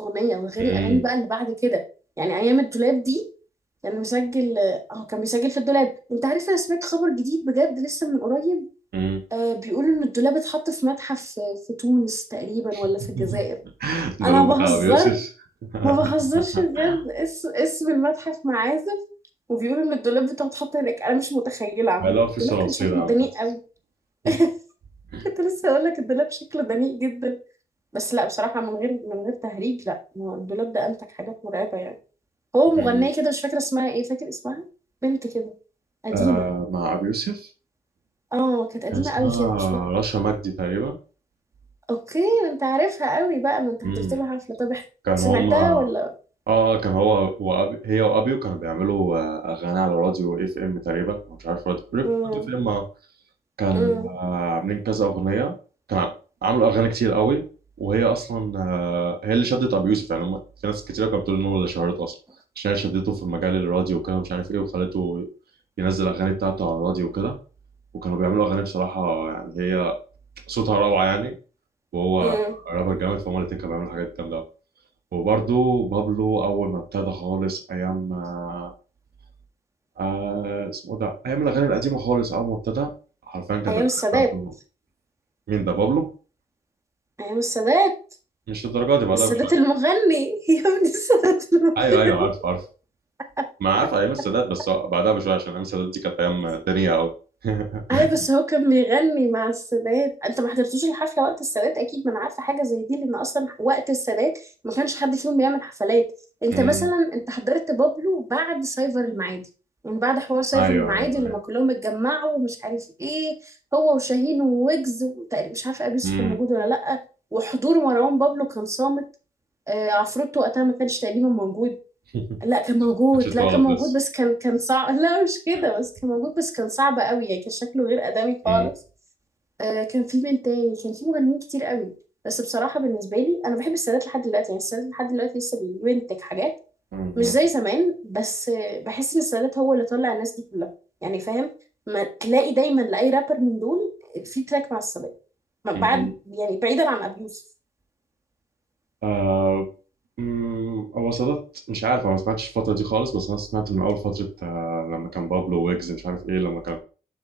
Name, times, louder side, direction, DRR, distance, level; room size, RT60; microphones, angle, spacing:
voice 1, 0.0-1.8 2.2-3.2 3.8-8.6 9.3-13.6 14.2-15.2 15.8-19.0 19.5-23.6 24.3-24.5 25.2-27.4 27.9-32.0 32.5-34.7 35.0-35.5 36.0-36.5 38.3-39.7 41.9-44.8 45.2-46.1 52.0-52.5 53.7-54.1 72.2-72.5 83.7-84.3 87.2-87.9 89.3-92.1 93.4-93.5 97.9-106.1 106.4-109.4 109.8-117.0 117.3-119.0 119.7-121.8 122.4-128.7 129.6-131.9 132.2-136.5 137.2-140.7 141.0-141.5 141.9-145.1 145.6-147.4, right 2 dB, 20° right, 4 dB, 1.7 m, -23 dB
voice 2, 0.6-1.1 8.9-9.2 12.7-12.8 13.2-13.4 13.8-15.3 15.6-17.0 22.0-23.1 24.2-24.3 25.1-25.3 32.8-33.0 36.1-37.5 38.9-41.0 43.8-44.2 45.0-45.9 46.5-52.8 53.6-55.5 55.9-56.1 56.4-57.5 57.8-62.1 62.6-65.3 65.8-67.4 67.9-70.0 70.5-71.3 71.9-72.4 72.7-74.4 75.1-78.7 80.0-82.9 83.3-83.8 84.1-84.5 85.5-86.1 88.5-89.5 91.8-92.6 93.6-97.1 97.4-98.1 106.5-106.9 110.5-111.3 116.0-116.4 122.1-122.4 123.2-123.9 128.5-128.7 136.9-137.3 145.7-146.1 149.0-149.7 150.2-151.4 151.7-156.8, right 4 dB, 75° right, 5 dB, 1.4 m, -24 dB
7.0 x 6.2 x 3.3 m, 0.34 s
cardioid pair, 70°, 16 cm